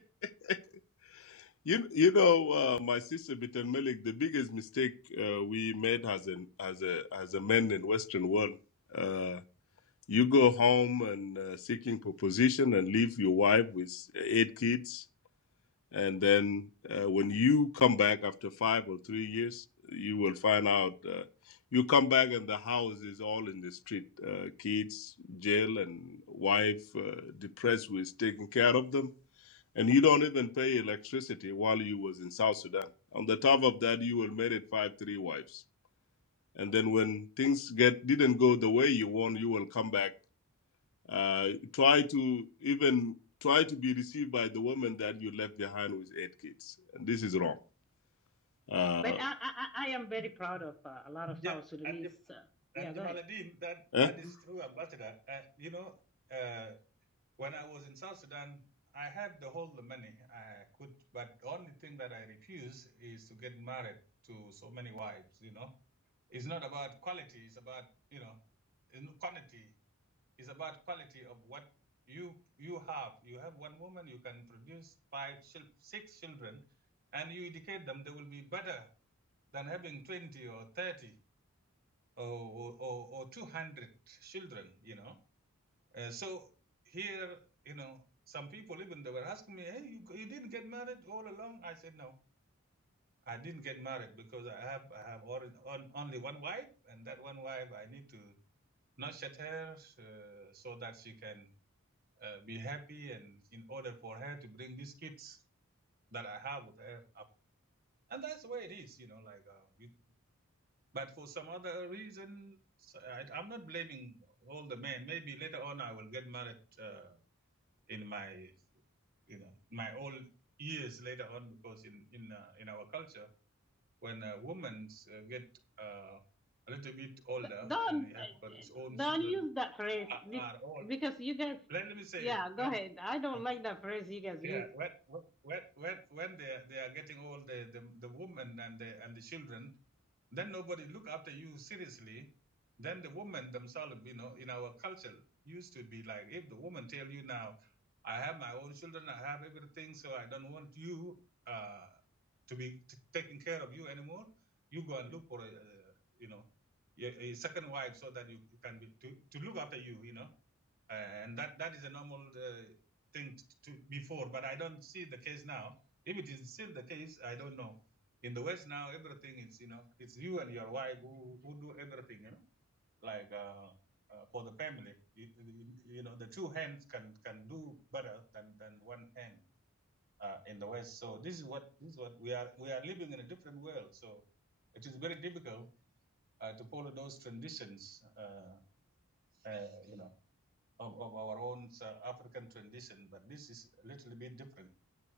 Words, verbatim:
You you know, uh, my sister Bitel Malik, the biggest mistake uh, we made as an as a as a man in Western world. Uh, you go home and uh, seeking for position and leave your wife with eight kids, and then uh, when you come back after five or three years, you will find out uh, you come back and the house is all in the street, uh, kids, jail, and wife uh, depressed with taking care of them. And you don't even pay electricity while you was in South Sudan. On the top of that, you will marry five, three wives. And then when things get didn't go the way you want, you will come back. Uh, try to even try to be received by the woman that you left behind with eight kids. And this is wrong. Uh, but I, I, I am very proud of uh, a lot of yeah, South Sudanese. And, uh, and yeah, Maladin, that, eh? that is true, Ambassador. Uh, you know, uh, when I was in South Sudan, I had the whole the money I could, but the only thing that I refuse is to get married to so many wives. You know, it's not about quality; it's about you know, quantity. It's about quality of what you you have. You have one woman, you can produce five, six children, and you educate them. They will be better than having twenty or thirty or or, or two hundred children. You know, uh, so here you know. Some people even, they were asking me, hey, you, you didn't get married all along? I said, no, I didn't get married because I have I have already, on, only one wife, and that one wife, I need to nurture her uh, so that she can uh, be happy, and in order for her to bring these kids that I have with her up. And that's the way it is, you know, like, uh, we, but for some other reason, I, I'm not blaming all the men. Maybe later on I will get married uh, in my, you know, my old years later on, because in in uh, in our culture, when a woman uh, get uh, a little bit older, don't don't children, use that phrase are, are because you guys. Let me say. Yeah, go when, ahead. I don't like that phrase you guys yeah, use. When when when when they they are getting old, the the, the woman and the and the children, then nobody look after you seriously. Then the woman themselves, you know, in our culture, used to be like, if the woman tell you now, I have my own children, I have everything, so I don't want you uh, to be t- taking care of you anymore. You go and look for a, uh, you know, a, a second wife so that you can be to, to look after you, you know, uh, and that that is a normal uh, thing to, to before. But I don't see the case now. If it is still the case, I don't know. In the West now, everything is, you know, it's you and your wife who who do everything, you know, like. Uh, Uh, for the family, you, you know, the two hands can can do better than, than one hand uh, in the West. So this is what this is what we are we are living in a different world. So it is very difficult uh, to follow those traditions, uh, uh, you know, of, of our own uh, African tradition. But this is a little bit different.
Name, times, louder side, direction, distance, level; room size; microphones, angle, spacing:
voice 1, 0.2-0.6 1.3-8.6 8.9-9.4 10.1-15.0 15.9-21.2 21.7-29.1 29.8-35.6 36.6-40.1 41.1-43.1 43.4-47.6 48.7-49.2 53.9-54.1, left 5 dB, 65° left, 0.5 m, -30 dB
voice 2, 49.0-52.4 52.8-53.1 54.2-54.3 127.6-130.4 130.8-131.6 132.2-134.6, equal, ahead, 0.7 m, -39 dB
voice 3, 52.7-55.9 56.3-56.8 57.4-58.6 58.9-64.0 64.2-65.7 66.3-67.8 68.1-68.4 68.9-69.7 70.4-71.6 72.1-76.6 77.1-78.9 79.5-81.1 82.2-85.1 85.9-86.5 86.8-92.1 93.3-98.3 99.0-101.5 102.2-105.4 106.1-107.2 108.1-109.9 110.9-117.2 117.9-118.5 119.3-120.2 120.6-123.3 124.0-125.4 125.8-126.2 126.7-129.3 130.1-130.9 131.7-132.7 134.4-139.7 140.3-142.3 142.8-147.7 148.0-151.1 151.4-151.9 152.5-154.3 154.7-155.9 156.2-156.4 157.0-160.3 160.9-162.7 163.1-163.3 163.6-165.7 166.1-167.7 168.2-172.4 173.0-173.7 174.1-179.4 180.2-184.2 184.7-185.7 186.4-188.6 189.4-190.1 190.8-194.7, right 3 dB, 40° right, 1.7 m, -45 dB
9.8 x 8.3 x 4.7 m
head